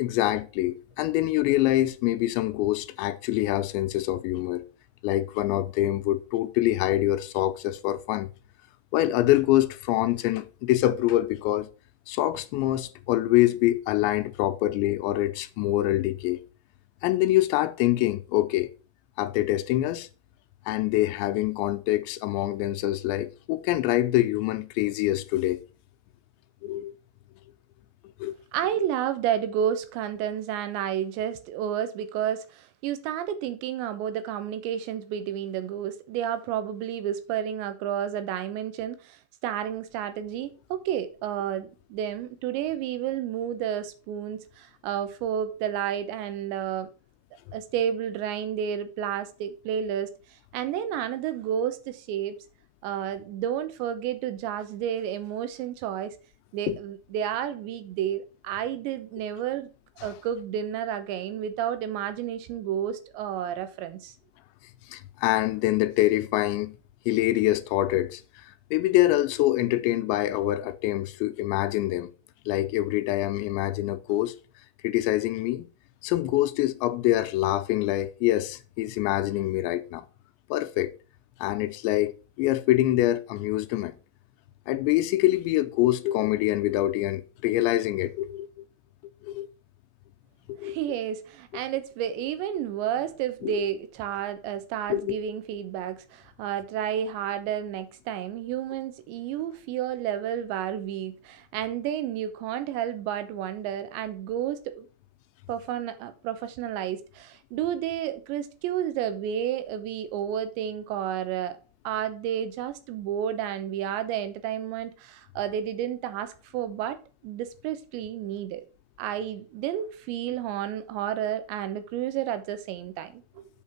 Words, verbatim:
Exactly. And then you realize maybe some ghosts actually have senses of humor. Like one of them would totally hide your socks just for fun, while other ghost frowns in disapproval because socks must always be aligned properly or it's moral decay. And then you start thinking, okay, are they testing us? And they having context among themselves like who can drive the human craziest today? I love that ghost contents and I just was because you started thinking about the communications between the ghosts. They are probably whispering across a dimension, starring strategy. Okay, uh, them today we will move the spoons, uh, fork, the light, and uh, a stable drain their plastic playlist. And then another ghost shapes. Uh, don't forget to judge their emotion choice. They they are weak there. I did never uh, cook dinner again without imagination ghost uh, reference. And then the terrifying, hilarious thought it's maybe they are also entertained by our attempts to imagine them. Like every time I imagine a ghost criticizing me, some ghost is up there laughing like, yes, he's imagining me right now. Perfect. And it's like we are feeding their amusement. I'd basically be a ghost comedian without even realizing it. Yes, and it's ve- even worse if they char- uh, starts giving feedbacks. Uh, try harder next time. Humans, you fear level were weak, and then you can't help but wonder. And ghost profan- uh, professionalized. Do they excuse the way we overthink, or uh, are they just bored and we are the entertainment uh, they didn't ask for but desperately needed? I didn't feel hon- horror and cruiser at the same time.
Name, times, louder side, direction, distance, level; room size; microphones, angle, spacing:
voice 1, 0.0-4.6 5.0-8.3 8.9-11.7 12.1-16.4 17.0-18.7 19.2-20.1 20.7-25.6 26.6-26.9 28.2-28.4 56.7-56.8 60.0-60.1 64.9-66.7 67.1-72.1 72.5-74.3 74.8-75.7 76.0-80.1 80.5-80.9 81.4-84.0 84.7-88.7 89.2-89.5 90.5-90.8 93.4-93.7 94.9-95.2, left 15 dB, 90° left, 3.0 m, -25 dB
voice 2, 28.5-39.2 39.4-46.9 47.5-50.1 50.5-52.4 52.8-56.1 56.5-59.7 60.0-64.1 90.6-104.9 105.5-111.6 111.8-118.6 119.0-123.5, right 10 dB, 80° right, 3.2 m, -31 dB
8.0 x 4.8 x 5.6 m
omnidirectional pair, 5.1 m